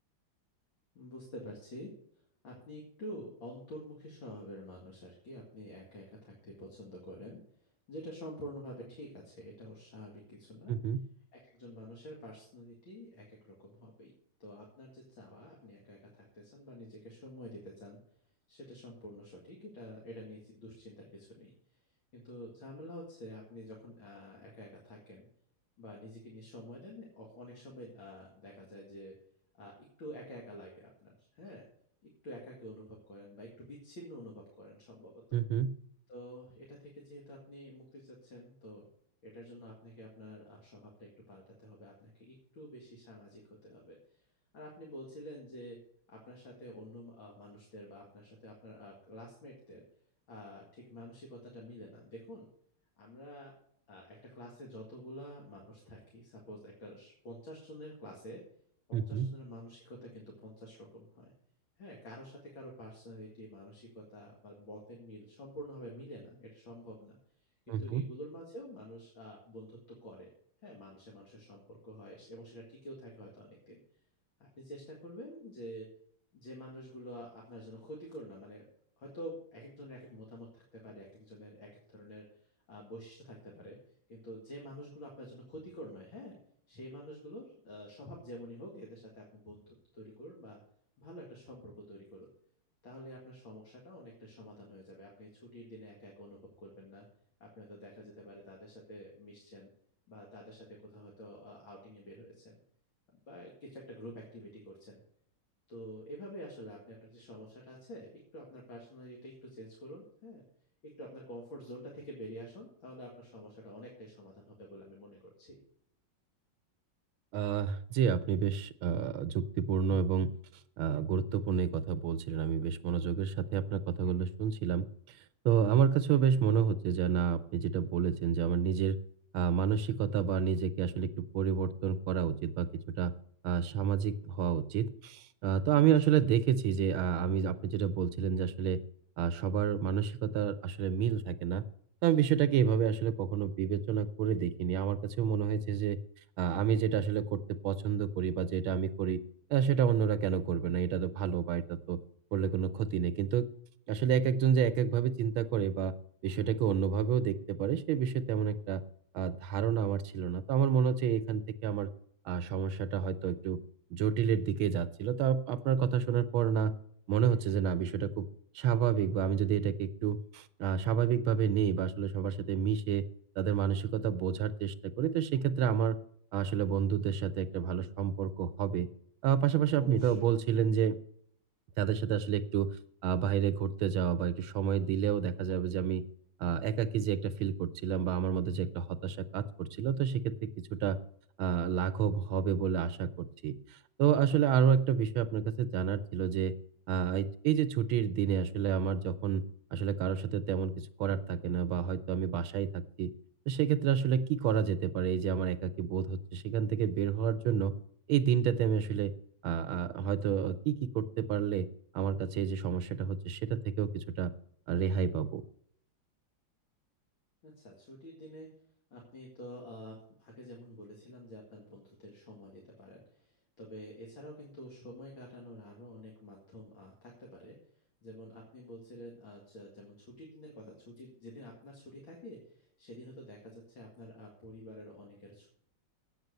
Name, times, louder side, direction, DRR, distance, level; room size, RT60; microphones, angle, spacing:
voice 1, 0.9-1.9 2.4-10.8 11.3-14.1 14.4-18.0 18.5-21.5 22.1-25.3 25.8-29.1 29.6-31.7 32.2-35.4 36.1-38.9 39.2-44.2 44.5-45.8 46.1-49.8 50.3-52.5 53.0-53.5 53.9-58.4 58.9-61.3 61.8-67.2 67.7-70.3 70.6-73.8 74.4-75.9 76.3-78.6 79.0-82.2 82.7-83.8 84.1-86.4 86.7-90.6 91.0-92.3 92.8-97.0 97.4-99.7 100.1-102.6 103.3-105.0 105.7-110.4 110.8-115.6 135.7-136.0 179.8-180.3 217.4-218.5 218.9-227.6 228.0-235.5, equal, 65° left, -2 dB, 2.8 m, -48 dB
voice 2, 10.7-11.0 35.3-35.7 58.9-59.3 67.7-68.0 117.3-120.3 120.8-124.9 125.4-129.0 129.3-132.7 133.0-133.1 133.4-138.8 139.2-141.6 142.0-146.0 146.4-149.2 149.5-152.0 152.3-153.5 153.9-155.9 156.2-158.8 159.1-161.9 162.2-163.6 163.9-166.7 167.1-168.3 168.5-173.0 173.4-176.0 176.3-178.9 179.2-181.0 181.8-182.7 183.0-186.0 186.4-191.0 191.4-193.5 194.0-196.5 196.9-199.4 199.7-203.1 203.5-207.7 208.1-209.1 209.4-211.7 211.9-214.3 214.7-215.4, right 8 dB, 80° right, 13 dB, 1.4 m, -29 dB
8.8 x 6.7 x 7.9 m, 0.67 s
omnidirectional pair, 2.3 m